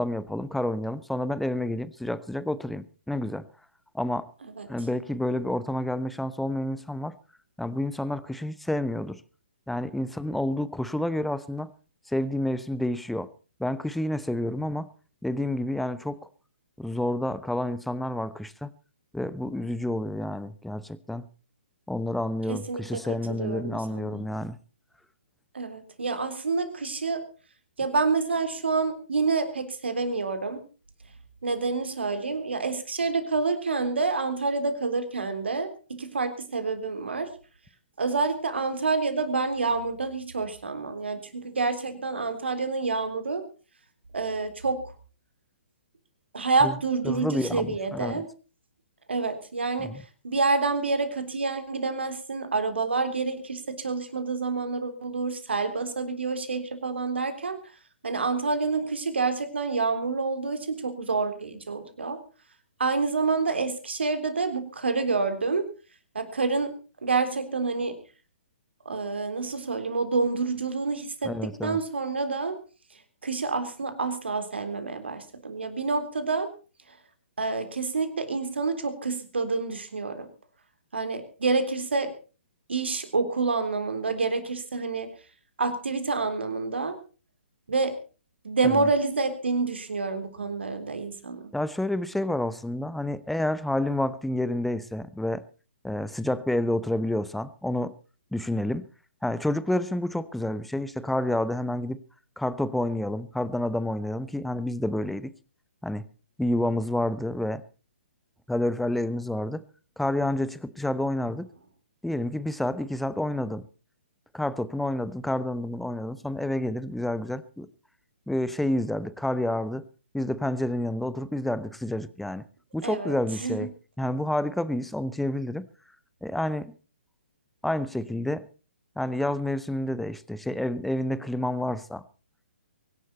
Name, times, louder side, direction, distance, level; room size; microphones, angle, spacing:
voice 1, 0.0-3.5 3.9-4.3 4.7-7.1 7.6-9.2 9.7-11.7 12.1-13.3 13.6-14.9 15.2-16.3 16.8-18.7 19.1-21.2 21.9-24.6 46.6-46.8 47.0-48.2 49.8-50.0 71.2-71.8 88.6-88.9 91.5-95.4 95.8-97.9 98.3-98.9 99.2-102.0 102.4-105.3 105.8-106.0 106.4-107.6 108.5-109.7 110.0-111.5 112.0-113.7 114.3-117.7 118.3-119.9 120.1-122.4 122.7-123.7 124.0-125.7 126.2-126.7 127.6-128.5 129.0-132.0, left 1 dB, ahead, 0.9 m, -29 dB
voice 2, 22.5-24.3 25.5-27.2 27.8-30.6 31.4-37.3 38.0-43.4 44.1-44.8 46.3-48.3 49.1-57.6 58.0-62.2 62.8-65.7 66.1-66.8 67.0-68.0 68.9-72.6 73.2-76.5 76.9-77.0 77.4-80.3 80.9-82.1 82.7-85.1 85.6-86.9 87.7-88.0 88.4-91.5 122.8-123.7, right 4 dB, 65° right, 3.8 m, -28 dB
24.0 x 11.5 x 4.2 m
figure-of-eight pair, 125°, 6 cm